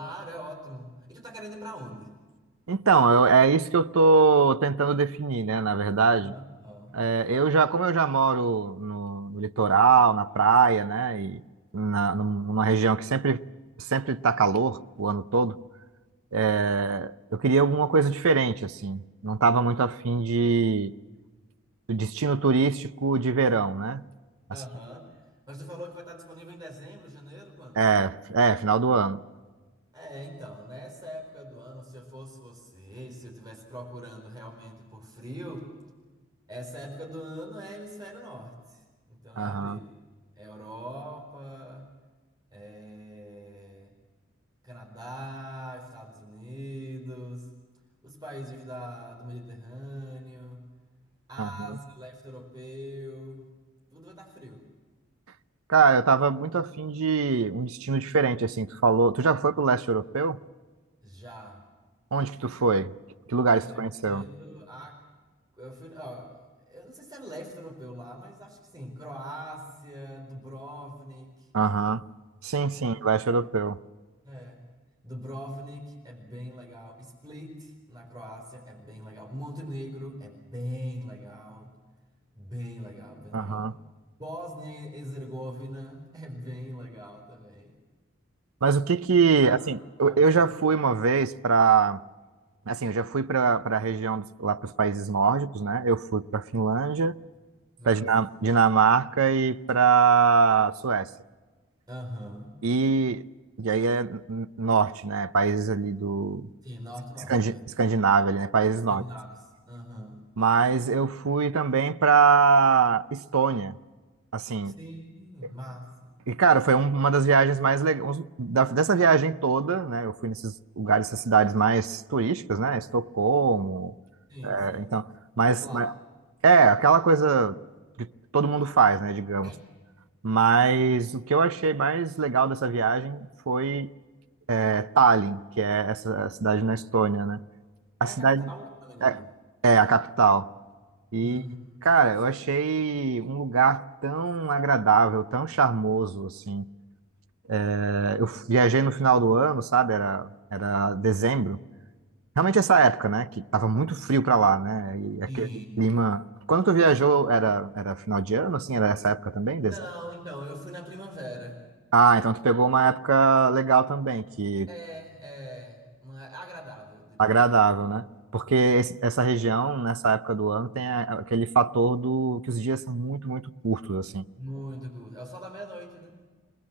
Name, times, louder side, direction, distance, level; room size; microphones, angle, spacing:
voice 1, 0.0-2.1 6.2-7.0 24.5-27.8 29.9-35.7 36.5-39.9 40.4-42.0 42.5-43.9 44.6-47.5 48.0-50.6 51.3-53.5 53.9-54.6 61.0-61.6 63.5-65.0 65.5-71.5 72.6-73.2 74.2-74.7 75.0-81.7 82.3-83.7 84.2-87.8 89.4-89.6 90.0-90.4 97.8-98.1 101.9-102.6 106.6-107.7 108.9-109.4 109.7-110.2 114.6-116.2 124.3-124.9 125.5-125.8 129.4-129.6 138.1-139.2 141.2-141.6 155.3-155.8 159.6-161.6 164.7-167.4 174.4-176.3, equal, 20° right, 4.5 m, -41 dB
voice 2, 2.7-6.3 6.9-11.4 11.7-13.4 13.9-15.6 16.3-20.9 21.9-24.0 27.8-29.2 39.4-39.8 51.4-51.8 55.7-60.4 62.1-62.9 63.3-64.2 71.5-72.0 72.4-73.8 83.3-83.7 88.6-92.0 92.7-97.2 97.9-101.1 102.6-103.2 103.6-106.5 107.3-109.0 110.4-113.8 114.3-114.7 116.3-123.9 124.4-125.1 125.4-125.9 126.4-127.6 128.0-128.1 128.3-129.5 130.2-133.9 134.5-137.4 138.0-138.5 139.0-139.2 139.6-140.5 141.1-141.4 141.9-146.6 147.5-151.6 152.4-155.5 155.8-159.7 161.9-164.7 167.2-168.0 168.3-174.2, right 5 dB, 85° right, 0.6 m, -23 dB
28.5 x 20.5 x 7.4 m
head